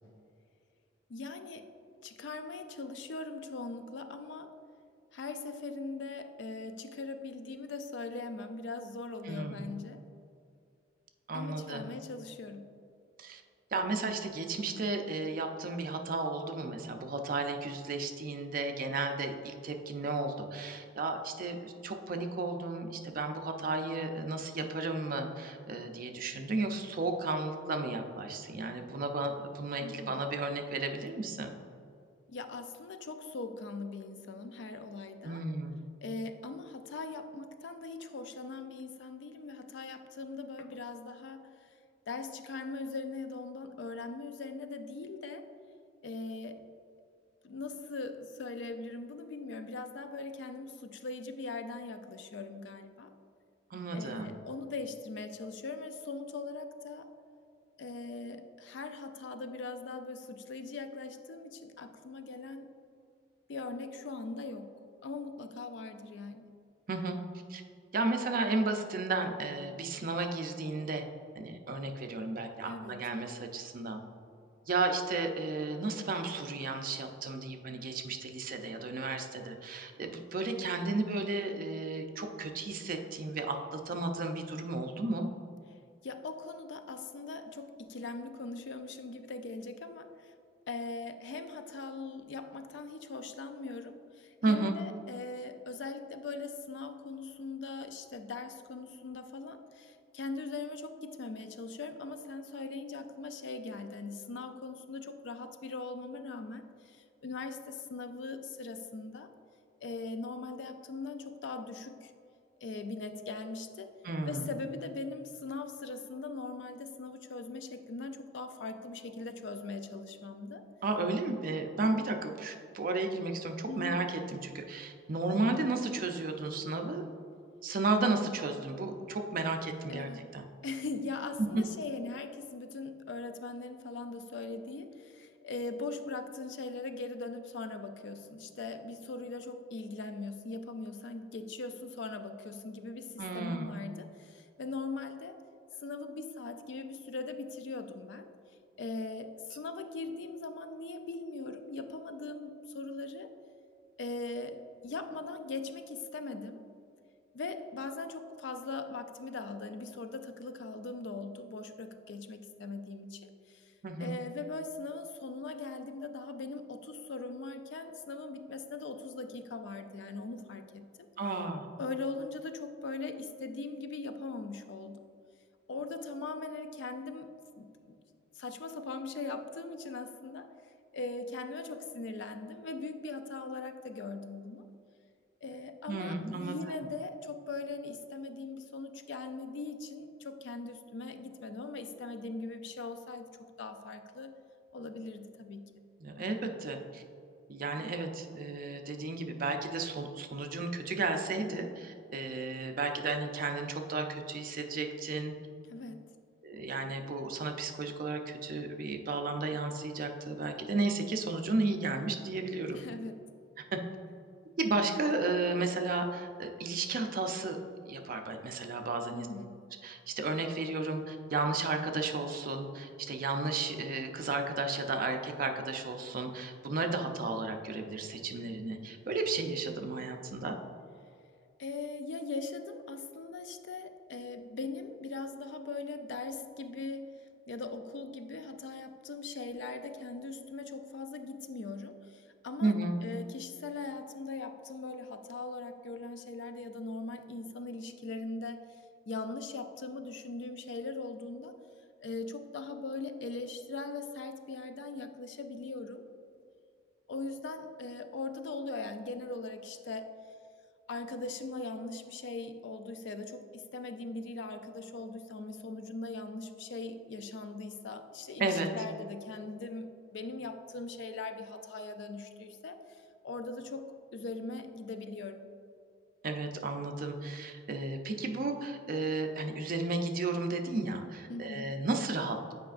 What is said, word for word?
Yani, çıkarmaya çalışıyorum çoğunlukla ama her seferinde, eee, çıkarabildiğimi de söyleyemem. Biraz zor oluyor Hımm. bence. Ama çıkarmaya Anladım. çalışıyorum. Ya, mesela, işte, geçmişte, eee, yaptığın bir hata oldu mu mesela? Bu hatayla yüzleştiğinde genelde ilk tepkin ne oldu? "Ya, işte, çok panik oldum, işte, ben bu hatayı, ııı, nasıl yaparım?" mı, eee, diye düşündün yoksa soğukkanlılıkla mı yaklaştın? Yani, buna ba bununla Hı ilgili hı. bana bir örnek verebilir misin? Ya, aslında çok soğukkanlı bir insanım her olayda, Hımm. eee, ama hata yapmaktan da hiç hoşlanan bir insan değilim ve hata yaptığımda, böyle, biraz daha ders çıkarma üzerine ya da ondan öğrenme üzerine de değil de, eee, nasıl söyleyebilirim bunu bilmiyorum. Biraz daha, böyle, kendimi suçlayıcı bir yerden yaklaşıyorum galiba. Eee, Anladım. onu değiştirmeye çalışıyorum ve somut olarak da, eee, her hatada biraz daha, böyle, suçlayıcı yaklaştığım için aklıma gelen bir örnek şu anda yok ama mutlaka vardır yani. Hı hı. Ya, mesela en basitinden, eee, bir sınava girdiğinde, hani, örnek veriyorum belki aklına Evet. gelmesi açısından, "Ya, işte, eee, nasıl ben bu soruyu yanlış yaptım?" deyip, hani, geçmişte lisede ya da üniversitede, eee, b böyle, kendini, böyle, eee, çok kötü hissettiğin ve atlatamadığın bir durum oldu mu? Ya, o konuda aslında çok ikilemli konuşuyormuşum gibi de gelecek ama, eee, hem hatalı yapmaktan hiç hoşlanmıyorum Hı hem hı. de, eee, özellikle, böyle, sınav konusunda, işte, ders konusunda falan kendi üzerime çok gitmemeye çalışıyorum ama sen söyleyince aklıma şey geldi, hani, sınav konusunda çok rahat biri olmama rağmen üniversite sınavı sırasında, eee, normalde yaptığımdan çok daha düşük, eee, bir net gelmişti ve Hımm. sebebi de benim sınav sırasında normalde sınavı çözme şeklimden çok daha farklı bir şekilde çözmeye çalışmamdı. A, öyle mi? Eee, ben bir dakika, ş bu araya girmek istiyorum. Hı Çok hı. merak ettim çünkü. Normalde nasıl çözüyordun sınavı? Sınavda nasıl çözdün? Bu çok merak ettim Evet. gerçekten. Ya, Hı aslında hı. şey, hani, herkesin, bütün öğretmenlerin falan da söylediği, eee, boş bıraktığın şeylere geri dönüp sonra bakıyorsun. İşte, bir soruyla çok ilgilenmiyorsun, yapamıyorsan geçiyorsun, sonra bakıyorsun gibi bir sistemim Hımm. vardı ve normalde sınavı bir saat gibi bir sürede bitiriyordum ben. Eee, sınava girdiğim zaman niye bilmiyorum, yapamadığım soruları, eee, yapmadan geçmek istemedim. Ve bazen çok fazla vaktimi de aldı. Hani, bir soruda takılı kaldığım da oldu, boş bırakıp geçmek istemediğim için. Hı hı. Eee, ve böyle sınavın sonuna geldiğimde daha benim otuz sorum varken sınavın bitmesine de otuz dakika vardı, yani onu fark ettim. A! Öyle olunca da çok böyle istediğim gibi yapamamış oldum. Orada tamamen, hani, kendim s saçma sapan bir şey yaptığım için aslında, eee, kendime çok sinirlendim ve büyük bir hata olarak da gördüm bunu. Eee, ama Hımm, yine anladım. de çok, böyle, hani, istemediğim bir sonuç gelmediği için çok kendi üstüme gitmedim ama istemediğim gibi bir şey olsaydı çok daha farklı olabilirdi tabii ki. Ya, elbette. Yani, evet, eee, dediğin gibi belki de son sonucun kötü gelseydi, eee, belki de, hani, kendini çok daha kötü hissedecektin. Evet. Eee, yani, bu sana psikolojik olarak kötü bir bağlamda yansıyacaktı belki de. Neyse ki sonucun iyi gelmiş diyebiliyorum. Evet. Peki başka, eee, mesela, eee, ilişki hatası yapar be mesela bazen Hı insanlar. hı. İşte, örnek veriyorum, yanlış arkadaş olsun, işte, yanlış, eee, kız arkadaş ya da erkek arkadaş olsun, bunları da hata olarak görebilir seçimlerini. Böyle bir şey yaşadın mı hayatında? Eee, ya, yaşadım. Aslında, işte, eee, benim biraz daha, böyle, ders gibi ya da okul gibi hata yaptığım şeylerde kendi üstüme çok fazla gitmiyorum. Hı Ama, hı. eee, kişisel hayatımda yaptığım, böyle, hata olarak görülen şeylerde ya da normal insan ilişkilerinde yanlış yaptığımı düşündüğüm şeyler olduğunda, eee, çok daha, böyle, eleştirel ve sert bir yerden yaklaşabiliyorum. O yüzden, eee, orada da oluyor yani genel olarak, işte, arkadaşımla yanlış bir şey olduysa ya da çok istemediğim biriyle arkadaş olduysam ve sonucunda yanlış bir şey yaşandıysa, işte, Evet. ilişkilerde de kendim benim yaptığım şeyler bir hataya dönüştüyse orada da çok üzerime gidebiliyorum. Evet, anladım. Eee, peki bu, eee, hani, "Üzerime gidiyorum." dedin ya, Hı hı. eee, nasıl rahat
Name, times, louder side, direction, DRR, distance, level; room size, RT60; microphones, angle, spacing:
voice 1, 1.1-1.7 2.0-4.5 5.1-10.1 11.3-12.7 29.8-30.1 32.3-35.4 36.0-41.5 42.1-45.5 46.0-46.6 47.4-53.1 53.9-57.1 57.8-62.7 63.5-64.8 65.0-66.5 72.7-73.0 86.0-90.3 90.7-109.3 109.8-112.1 112.6-113.9 114.3-120.6 123.7-124.1 129.9-130.3 130.6-145.4 145.8-148.3 148.8-153.3 154.0-156.6 157.3-163.7 164.0-170.9 171.8-175.0 175.7-177.3 177.6-178.0 178.4-180.5 180.9-184.6 185.4-194.4 194.7-195.7 205.7-206.1 212.7-213.2 219.1-219.7 231.6-242.8 243.0-248.6 249.1-251.5 252.0-256.0 257.1-260.1 260.9-275.5 281.3-281.8, left 3 dB, 70° left, 9 dB, 0.4 m, -40 dB
voice 2, 9.2-9.7 11.3-11.8 13.2-13.4 13.7-31.5 35.2-35.8 53.7-54.3 66.9-67.2 67.5-67.6 67.9-71.1 71.4-74.0 74.7-85.3 94.4-94.7 114.0-114.5 120.8-127.0 127.6-130.4 131.5-131.6 143.2-143.7 163.8-164.1 171.2-171.7 185.9-186.6 196.0-197.0 197.5-205.3 206.4-212.8 213.7-213.8 214.6-217.6 217.9-219.3 219.8-230.6 242.6-243.0 268.4-268.7 276.2-282.5, right 3 dB, 50° right, 5 dB, 0.5 m, -33 dB
8.0 x 4.9 x 2.5 m, 2.3 s
head